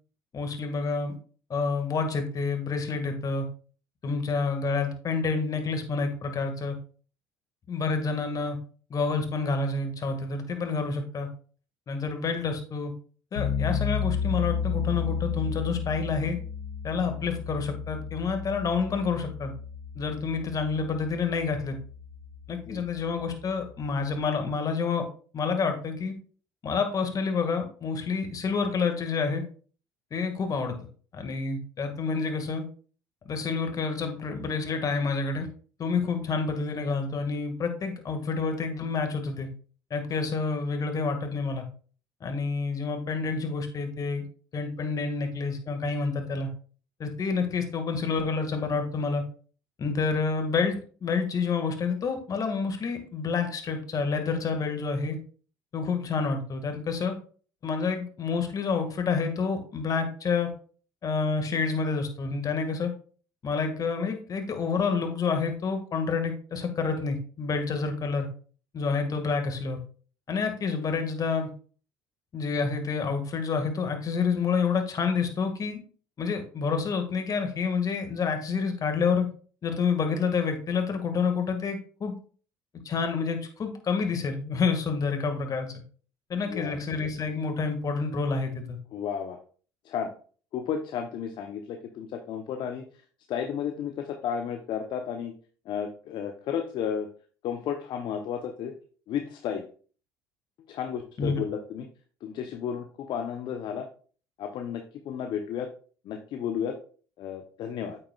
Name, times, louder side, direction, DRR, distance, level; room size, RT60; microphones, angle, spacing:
voice 1, 0.3-1.1 1.5-3.5 4.0-6.7 7.7-8.6 8.9-11.3 11.9-12.9 13.3-16.4 16.8-19.5 20.0-21.8 22.5-25.0 25.3-26.2 26.6-29.4 30.1-30.8 31.1-32.7 33.3-35.5 35.8-39.5 39.9-41.7 42.2-44.2 44.5-46.5 47.0-49.2 49.8-55.2 55.7-57.2 57.6-60.5 61.0-62.9 63.4-68.3 68.7-69.8 70.3-71.5 72.3-75.8 76.2-79.3 79.6-82.2 82.8-85.7 86.3-88.8 101.2-101.3, left 5 dB, 40° left, 6 dB, 2.1 m, -28 dB
sound 1, 13.4-24.2, left 6 dB, 85° left, 1.2 m, -33 dB
voice 2, 86.5-86.8 88.9-89.4 89.8-90.1 90.5-92.8 93.3-95.3 95.7-97.1 97.4-98.7 99.1-99.6 100.7-101.9 102.2-103.9 104.4-105.7 106.0-106.7 107.2-108.0, left 8 dB, 55° left, 5 dB, 1.0 m, -33 dB
8.8 x 8.8 x 2.5 m, 0.41 s
hypercardioid pair, 65°, 9 cm